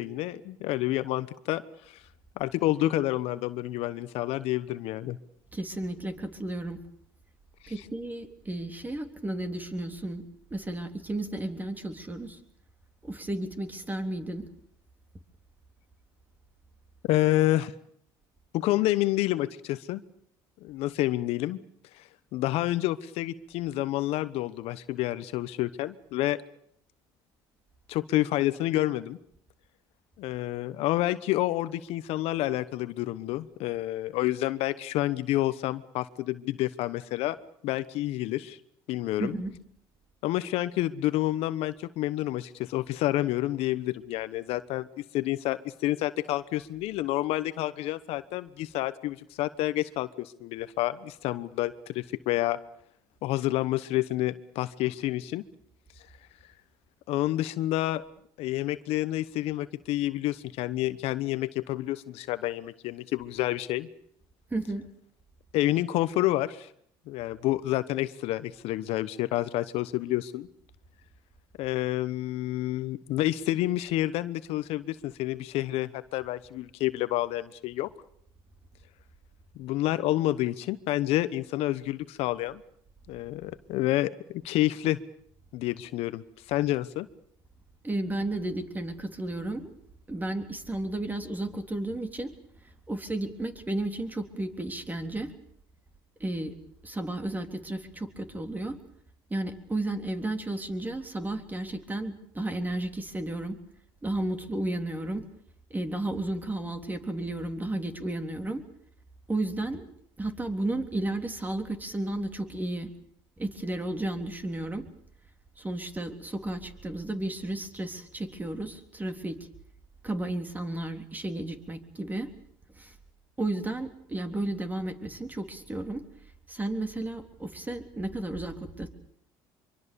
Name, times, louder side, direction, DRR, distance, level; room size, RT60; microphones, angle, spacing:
voice 1, 0.0-2.0 2.4-5.2 7.6-7.7 17.1-17.7 18.5-20.0 20.6-21.6 21.9-22.0 22.3-26.4 27.9-29.2 30.2-37.4 37.6-38.6 38.9-39.3 40.2-52.6 53.2-55.4 57.1-58.0 58.4-63.9 65.5-66.7 67.1-70.5 71.6-77.9 79.5-82.6 83.1-84.1 84.4-85.0 85.5-86.2 86.5-87.1, left 15 dB, 70° left, 14 dB, 1.1 m, -29 dB
voice 2, 5.5-6.8 7.7-10.2 10.5-12.4 13.0-14.4 39.2-39.5 64.5-64.8 87.8-89.7 90.1-92.3 92.9-95.3 96.2-96.6 96.8-98.8 99.3-103.6 104.0-105.2 105.7-108.6 109.3-109.8 110.2-112.9 113.4-114.8 115.6-119.4 120.0-122.3 122.8-122.9 123.4-126.0 126.5-128.9, right 1 dB, 15° right, 7 dB, 3.6 m, -33 dB
25.0 x 23.5 x 7.0 m, 0.67 s
supercardioid pair, 90°, 11 cm